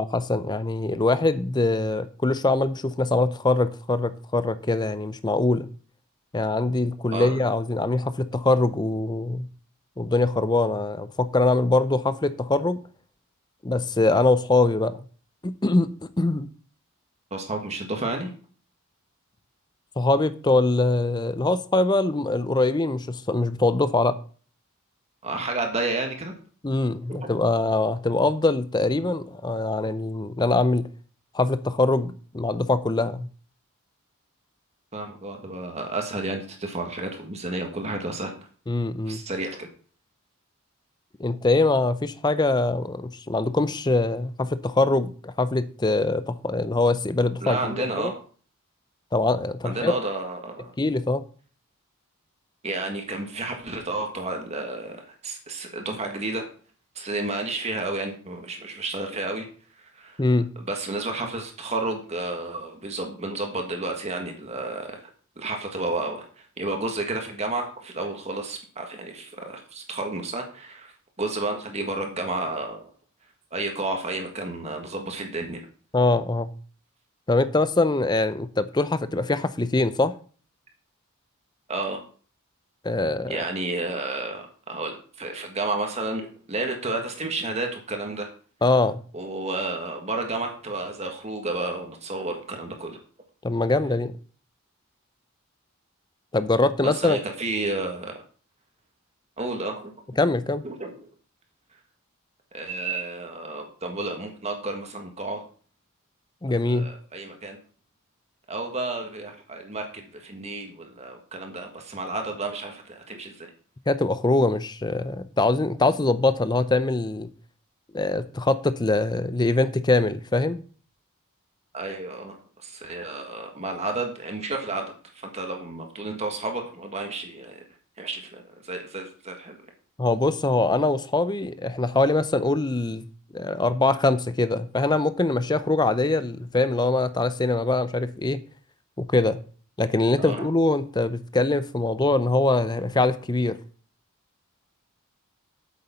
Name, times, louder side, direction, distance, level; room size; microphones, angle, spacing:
voice 1, 0.0-5.7 6.3-9.5 10.0-12.8 13.6-15.0 15.4-15.9 16.2-16.5 20.0-24.2 26.6-30.9 31.3-33.3 38.7-39.2 41.2-48.1 49.1-50.0 50.8-51.2 60.2-60.5 75.9-76.5 77.3-80.1 82.8-83.4 88.6-89.0 93.4-94.1 96.3-97.2 100.2-100.7 106.4-106.9 113.9-117.3 117.9-120.6 130.0-133.0 133.3-138.4 139.0-139.4 139.8-143.6, left 2 dB, 20° left, 0.5 m, -23 dB
voice 2, 17.3-18.3 25.2-26.3 27.1-27.3 34.9-38.5 39.1-39.7 47.4-48.2 49.6-50.7 52.6-56.5 56.9-59.5 59.9-60.2 60.6-65.0 65.4-70.9 71.2-72.8 73.5-75.6 81.7-82.0 83.3-88.3 89.1-93.0 96.8-98.1 99.4-99.9 100.6-100.9 102.5-105.4 106.6-107.6 108.5-113.5 121.7-124.9 125.1-127.6 128.0-129.6 140.2-140.5, right 2 dB, 30° right, 1.5 m, -31 dB
8.4 x 6.7 x 5.6 m
head